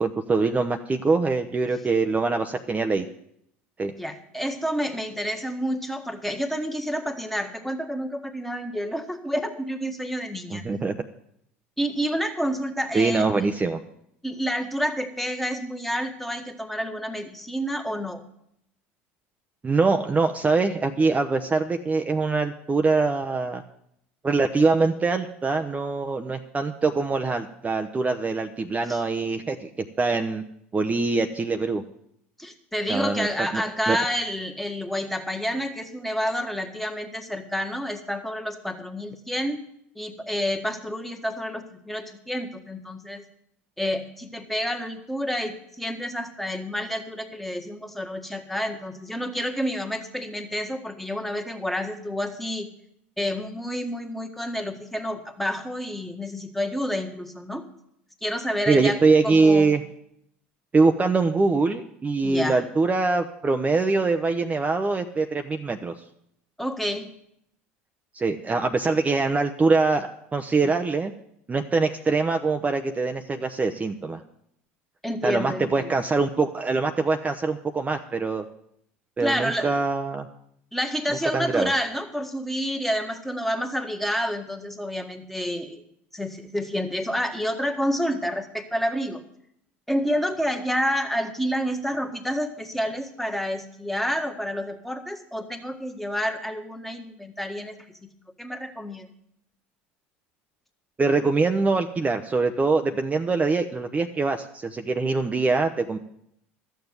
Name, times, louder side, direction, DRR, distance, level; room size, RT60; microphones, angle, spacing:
voice 1, 0.0-3.1 3.8-3.9 10.5-10.9 12.9-13.8 19.6-23.6 24.2-29.7 30.0-30.4 30.7-31.8 32.9-34.0 58.7-59.8 60.7-65.9 68.1-71.1 71.5-74.2 75.2-78.4 79.2-80.3 81.3-81.7 101.0-106.0, right 3 dB, 20° right, 6 dB, 0.8 m, -23 dB
voice 2, 4.0-10.6 11.8-13.5 14.2-18.2 28.9-29.0 32.4-39.6 40.0-43.2 43.8-52.7 53.2-57.6 58.2-59.8 62.2-62.6 66.6-67.1 70.7-70.8 75.0-75.9 79.2-79.8 80.7-85.8 86.1-89.2 89.9-98.1 98.4-99.1, equal, 5° left, 5 dB, 1.6 m, -29 dB
13.0 x 7.0 x 8.1 m, 0.74 s
hypercardioid pair, 80°, 6 cm